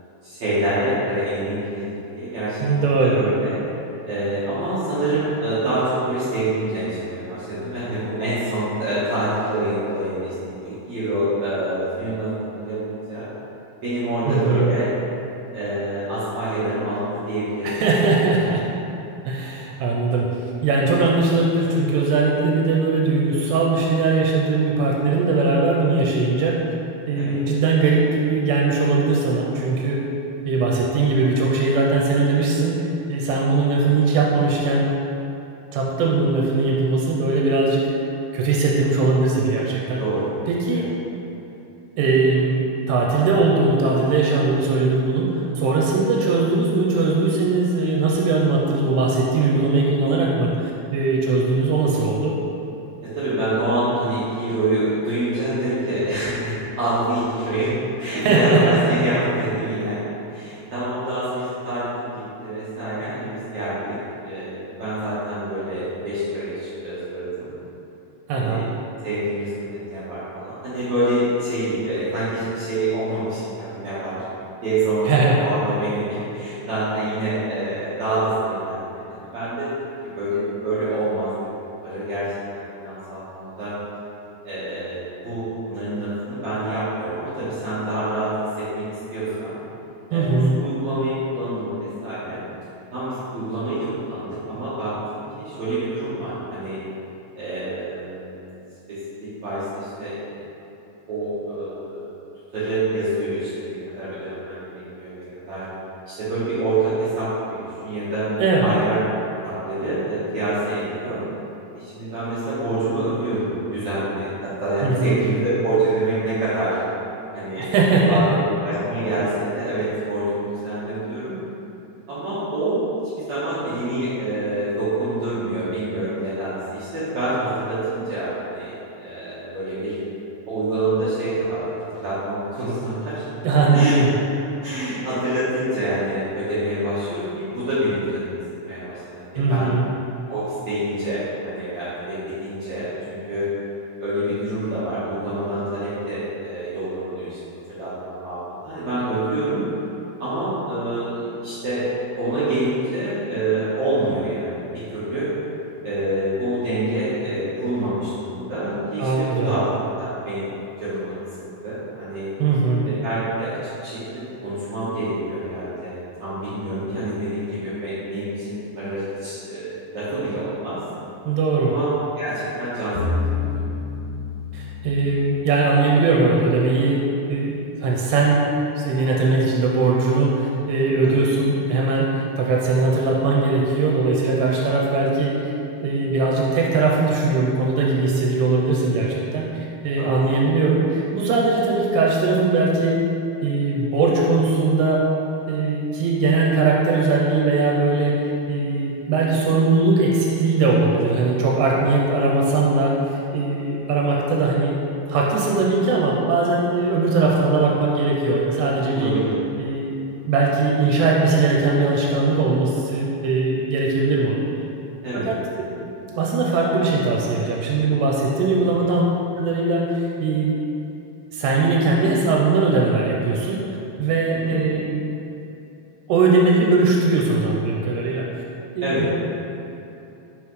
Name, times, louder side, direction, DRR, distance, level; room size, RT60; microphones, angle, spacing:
voice 1, 0.2-3.5 4.1-13.3 13.8-14.9 15.5-17.7 18.4-18.5 27.1-27.4 40.0-40.3 40.7-40.8 51.2-51.5 53.0-57.7 58.0-64.0 64.2-67.5 68.3-68.6 69.0-74.2 74.6-79.9 80.2-81.5 81.8-82.3 82.5-83.7 84.4-88.3 88.6-88.8 89.1-89.6 90.1-90.3 90.6-92.4 92.9-96.8 97.4-98.2 98.9-99.0 99.4-100.4 101.1-102.1 102.5-105.6 106.1-108.3 108.6-109.0 109.4-111.2 111.7-116.8 117.3-121.4 122.1-122.8 123.3-130.0 130.5-131.7 131.9-133.2 133.7-134.0 134.6-138.4 138.7-139.0 139.3-139.7 140.3-143.5 144.0-147.4 147.7-149.6 150.2-151.9 152.2-155.3 155.8-159.6 160.0-160.5 160.8-161.2 161.6-162.3 162.9-163.6 163.8-170.8 171.6-171.9 172.2-173.0 181.0-181.2 190.0-190.1 208.9-209.4 215.0-215.3 224.3-224.5 228.8-229.0, right 1 dB, 65° right, -13 dB, 1.9 m, -26 dB
voice 2, 2.6-3.2 14.3-14.8 17.6-18.6 19.3-20.3 20.6-26.6 27.1-30.0 30.5-32.8 33.1-35.0 35.7-38.0 38.3-40.0 40.5-40.9 42.0-52.4 58.1-58.8 68.3-68.7 75.1-75.4 90.1-90.5 108.4-108.7 114.8-115.3 117.6-118.2 133.4-134.1 139.4-139.9 159.0-159.5 162.4-162.9 171.3-171.7 174.5-177.0 177.3-178.4 178.8-185.5 185.8-193.0 193.4-195.0 195.5-198.1 198.5-204.7 205.1-209.1 209.6-210.0 210.3-214.4 215.1-215.4 216.2-219.0 219.4-220.5 221.3-223.6 224.0-225.0 226.1-228.4 228.7-229.1, right 3 dB, 90° right, -2 dB, 2.7 m, -20 dB
sound 1, 173.0-175.4, left 4 dB, 80° left, 2.5 m, -27 dB
6.0 x 5.6 x 3.1 m, 2.8 s
omnidirectional pair, 4.8 m